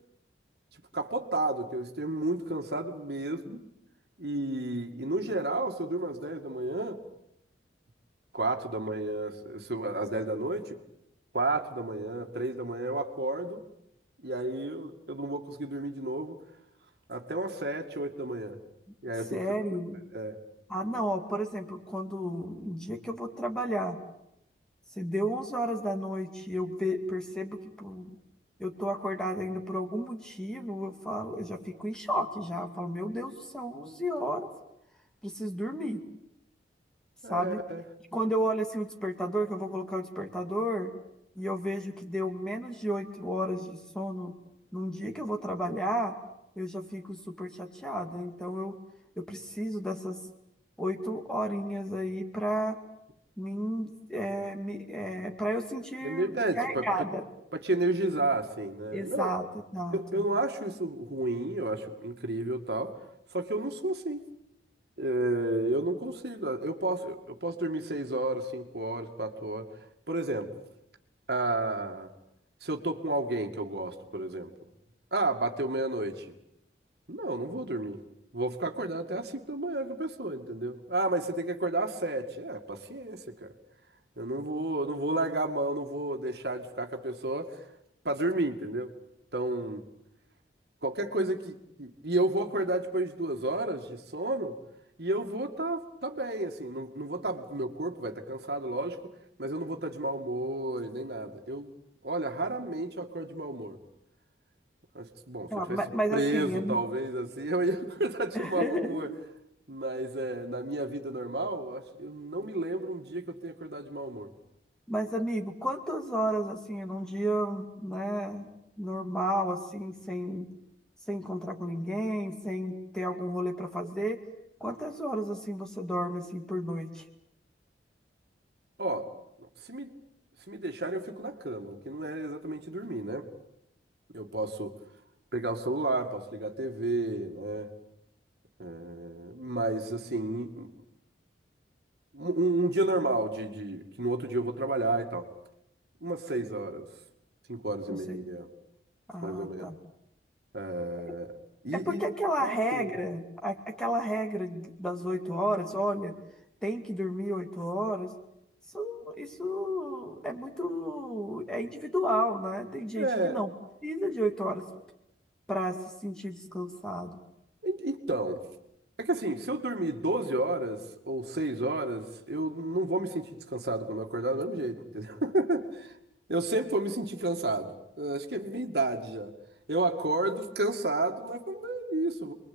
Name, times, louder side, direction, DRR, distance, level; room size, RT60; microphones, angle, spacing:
voice 1, 0.9-3.6 4.2-7.0 8.3-10.8 11.3-13.6 14.2-16.4 17.1-18.6 19.0-19.4 20.1-20.4 37.2-37.8 56.0-56.9 57.5-59.3 59.9-63.0 63.3-64.3 65.0-69.7 70.1-70.5 71.3-72.1 72.6-74.5 75.1-76.4 77.1-78.0 78.3-83.5 84.2-87.6 88.0-88.9 89.3-89.8 90.8-94.6 95.0-99.1 99.4-101.7 102.0-103.8 104.9-105.8 106.1-109.1 109.7-114.3 128.8-129.1 129.4-129.9 130.5-133.3 134.1-134.7 135.3-137.7 138.6-140.7 142.1-145.3 146.0-146.9 147.5-148.5 149.2-149.7 150.5-151.4 151.6-152.0 152.4-153.0 163.0-163.4 167.6-168.4 169.0-175.9 176.3-179.4 179.7-182.3, right 2 dB, 65° right, 5 dB, 2.3 m, -31 dB
voice 2, 19.3-20.0 20.7-24.0 25.0-28.1 28.6-34.5 35.2-36.0 37.3-37.6 38.1-40.9 41.4-44.3 44.7-46.1 46.6-48.8 49.2-50.2 50.8-52.8 53.4-57.2 58.9-59.4 59.7-60.3 105.5-106.8 108.3-109.1 114.9-118.5 118.8-120.5 121.1-124.2 124.6-127.0 147.9-148.2 149.1-149.8 151.7-156.1 156.6-158.1 158.7-163.5 163.8-164.6 165.5-167.2, equal, 5° left, 4 dB, 2.4 m, -32 dB
28.5 x 22.0 x 8.8 m, 0.80 s
head